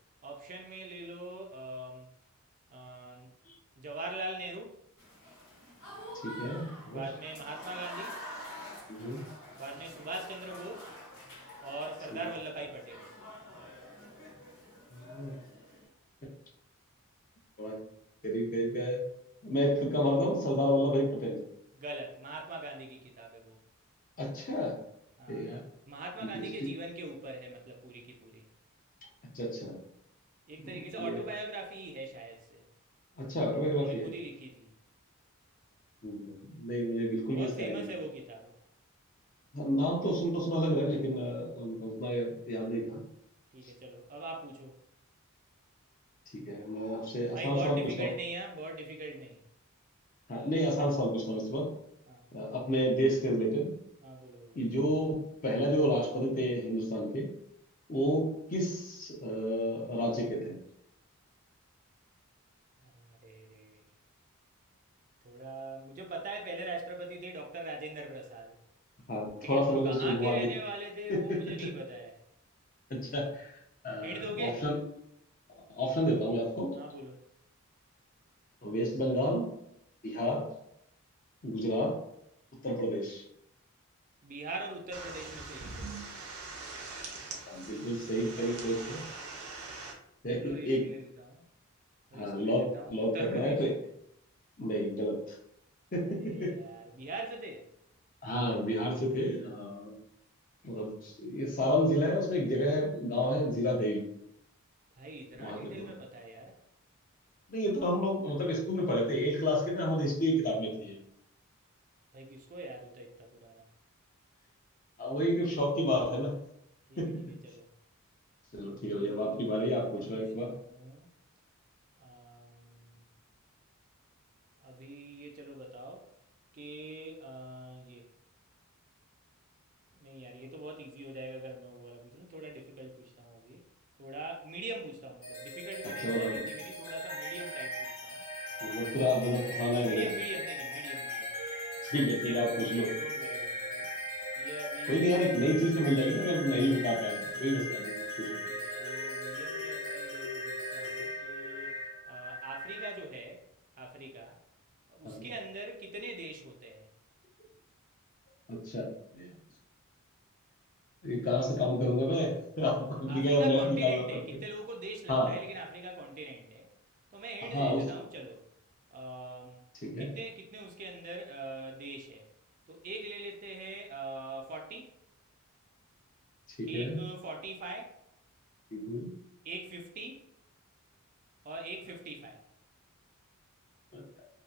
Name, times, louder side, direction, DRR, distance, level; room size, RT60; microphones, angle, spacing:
voice 1, 0.2-2.1 2.7-3.3 3.8-4.8 6.9-8.2 9.6-11.0 11.6-13.1 21.8-23.6 25.2-25.5 25.9-28.4 30.5-32.6 33.8-34.7 37.3-38.5 43.5-44.8 47.3-49.4 52.1-52.3 54.0-54.6 57.9-58.2 62.8-63.8 65.2-68.6 69.4-72.1 74.0-74.6 76.7-77.2 84.2-86.1 90.4-91.4 92.1-93.7 96.1-97.7 105.0-106.6 112.1-113.6 116.9-117.7 118.7-121.1 122.0-123.0 124.6-126.1 126.5-128.1 129.9-133.6 134.0-138.2 138.9-141.3 142.2-143.9 144.4-145.3 147.2-147.7 148.2-151.7 152.1-153.4 153.8-154.4 154.9-156.9 163.1-166.7 167.1-168.4 168.9-169.6 170.0-172.3 172.7-174.9 176.6-178.0 179.4-180.2 181.4-182.4, right 2 dB, 35° right, 2 dB, 0.3 m, -43 dB
Applause / Crowd, 5.0-15.9, left 1 dB, 55° left, 1.1 m, -47 dB
voice 2, 6.2-7.0 8.9-9.2 14.9-15.3 17.6-17.8 18.2-19.0 19.4-21.4 24.2-24.8 25.3-25.6 26.2-26.5 29.3-29.8 30.6-31.2 33.2-34.1 36.0-37.8 39.5-43.0 46.3-48.1 50.3-51.7 52.3-53.7 54.6-57.3 57.9-60.6 69.1-70.5 71.1-71.7 72.9-73.5 73.8-74.7 75.7-76.7 78.6-79.5 80.0-80.5 81.4-82.0 82.6-83.2 87.5-89.0 90.2-90.8 92.1-93.7 94.6-95.4 95.9-96.5 98.2-99.9 100.6-104.0 105.4-105.9 107.5-111.0 115.0-116.3 117.0-117.2 118.5-120.5 136.0-136.3 138.6-140.0 141.8-142.9 144.9-148.3 155.0-155.2 158.5-158.9 159.1-159.3 161.0-164.1 165.1-165.3 167.5-167.8 169.8-170.1 176.6-177.0 178.7-179.1 183.9-184.0, equal, 40° left, -1 dB, 0.6 m, -30 dB
sound 1, 84.9-89.9, right 3 dB, 80° right, 0.6 m, -43 dB
sound 2, 135.2-152.9, left 1 dB, 80° left, 1.0 m, -38 dB
2.8 x 2.3 x 2.3 m, 0.75 s
head